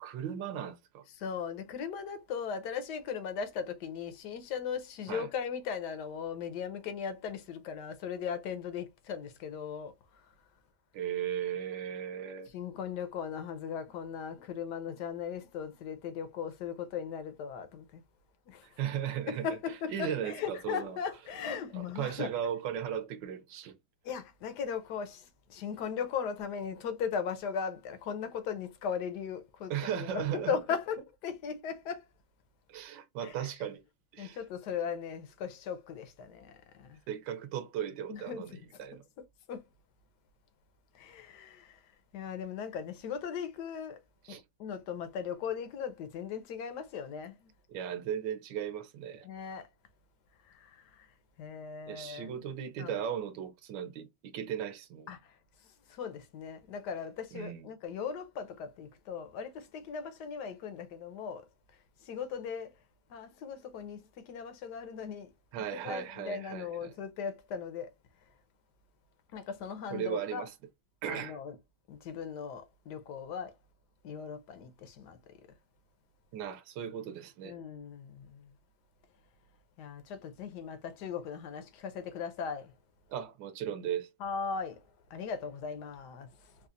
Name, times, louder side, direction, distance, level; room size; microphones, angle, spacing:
voice 1, 0.0-1.0 5.1-5.3 10.9-12.5 18.6-19.5 19.9-21.0 21.7-23.8 29.7-30.6 32.7-33.8 34.1-34.4 37.1-39.0 44.2-44.4 47.7-49.3 51.9-55.1 57.3-57.7 65.5-66.9 69.9-70.5 71.0-71.4 76.3-77.5 83.1-84.1, right 9 dB, 70° right, 1.2 m, -37 dB
voice 2, 1.1-9.9 12.5-18.0 18.5-18.7 19.3-22.3 24.0-32.1 33.2-33.5 34.2-37.0 38.1-38.4 39.2-39.7 40.9-41.8 42.1-44.0 44.3-47.5 49.2-49.7 50.5-51.1 51.4-52.4 52.8-52.9 55.1-55.4 55.9-61.4 62.0-62.7 63.1-65.3 65.8-67.9 69.3-70.5 71.1-71.6 71.9-73.5 74.0-75.2 77.4-78.5 79.8-82.7 84.2-84.8 85.1-86.5, left 7 dB, 65° left, 1.0 m, -38 dB
4.0 x 2.4 x 2.5 m
omnidirectional pair, 2.4 m